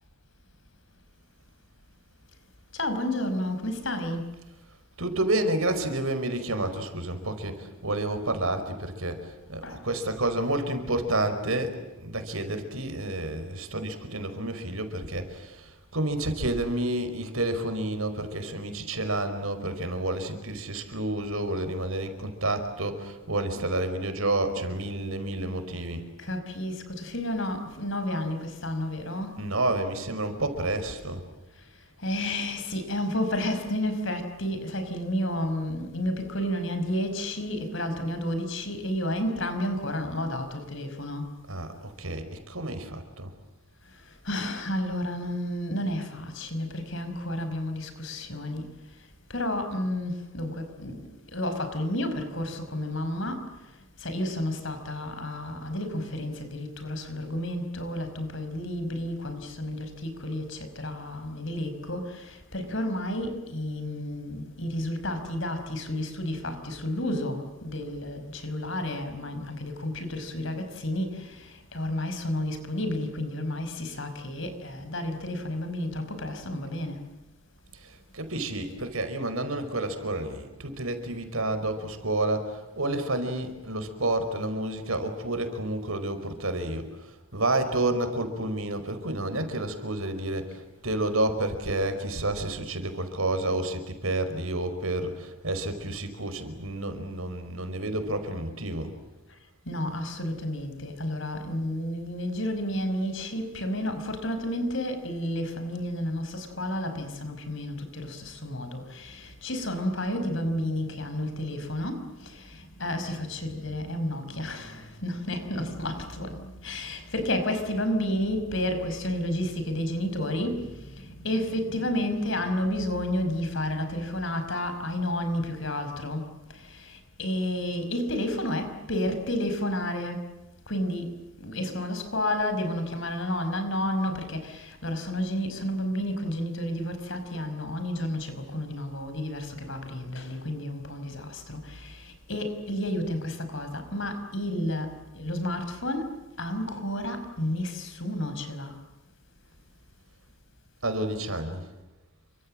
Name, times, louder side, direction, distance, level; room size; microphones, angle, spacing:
voice 1, 2.7-4.3 9.6-9.8 26.2-29.4 32.0-41.3 44.3-48.7 49.3-51.0 51.3-53.4 54.0-71.4 71.7-77.0 99.7-120.7 121.0-126.3 126.8-130.2 130.7-131.1 131.4-148.8, left 1 dB, 60° left, 5.3 m, -31 dB
voice 2, 5.0-26.1 29.4-31.2 41.5-43.3 77.7-98.9 150.8-151.7, right 2 dB, 75° right, 5.0 m, -30 dB
30.0 x 25.5 x 7.6 m
head